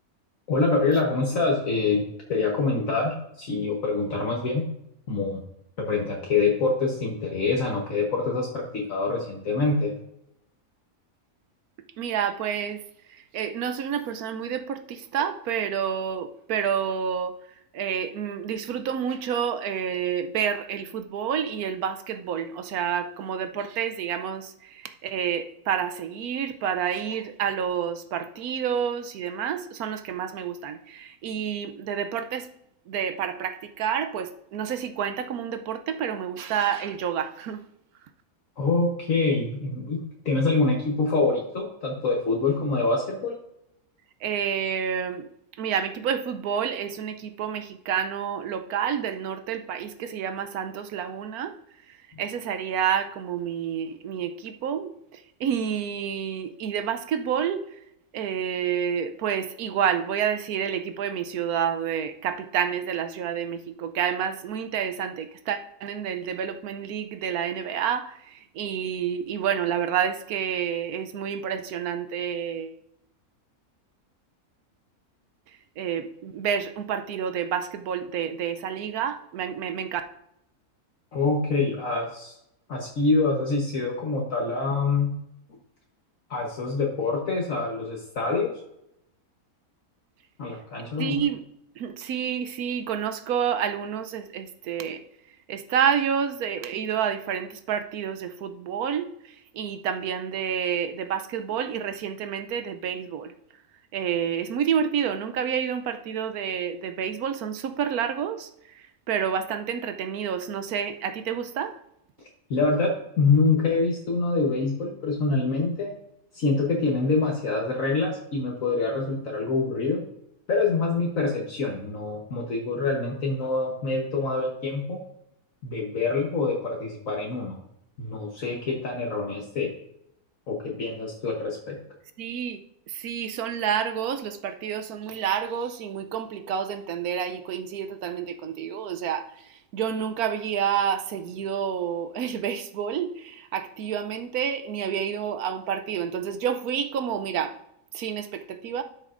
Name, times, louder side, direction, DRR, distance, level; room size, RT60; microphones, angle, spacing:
voice 1, 0.5-2.0 2.3-4.7 5.1-5.4 5.8-9.9 38.6-43.4 81.1-82.4 82.7-85.1 86.3-88.5 90.4-91.2 112.5-115.9 116.3-120.0 120.5-125.0 125.6-127.6 128.0-129.7 130.5-131.8, left 3 dB, 65° left, -1 dB, 1.5 m, -25 dB
voice 2, 12.0-12.8 13.1-17.4 17.7-32.5 32.9-37.6 44.2-45.3 45.6-57.8 58.1-72.8 75.8-80.0 91.0-91.4 91.8-95.0 95.5-103.3 103.9-111.8 132.2-132.6 132.9-147.6 147.9-148.8, right 8 dB, 80° right, 9 dB, 1.1 m, -29 dB
12.0 x 6.5 x 2.5 m, 0.77 s
omnidirectional pair, 1.6 m